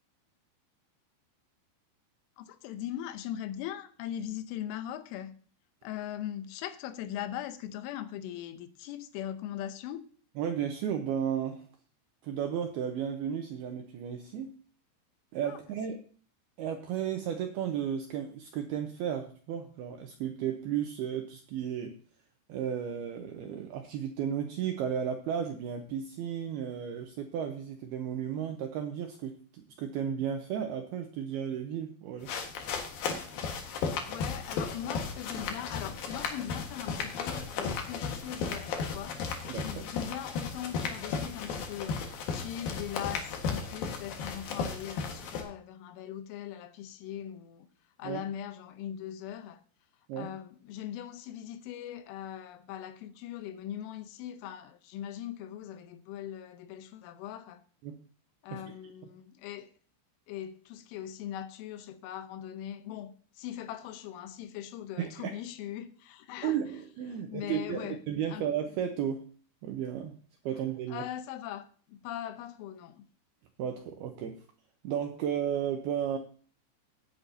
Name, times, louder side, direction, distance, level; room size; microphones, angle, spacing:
voice 1, 2.4-5.4 5.8-10.1 15.5-15.6 34.1-39.2 39.6-42.0 42.3-47.7 48.0-49.6 50.2-57.6 58.4-59.7 60.3-66.6 67.3-68.0 68.3-68.5 70.9-73.1, left 11 dB, 85° left, 3.2 m, -40 dB
voice 2, 10.4-11.7 12.2-14.5 15.3-16.0 16.6-22.0 22.5-32.3 39.5-39.7 48.0-48.2 50.1-50.3 57.8-58.0 58.5-58.7 65.0-65.3 66.4-69.2 69.6-70.2 70.4-71.0 73.6-74.3 74.8-76.2, right 9 dB, 85° right, 2.3 m, -34 dB
sound 1, 32.2-45.4, left 5 dB, 60° left, 2.7 m, -35 dB
17.0 x 8.4 x 2.7 m
omnidirectional pair, 5.6 m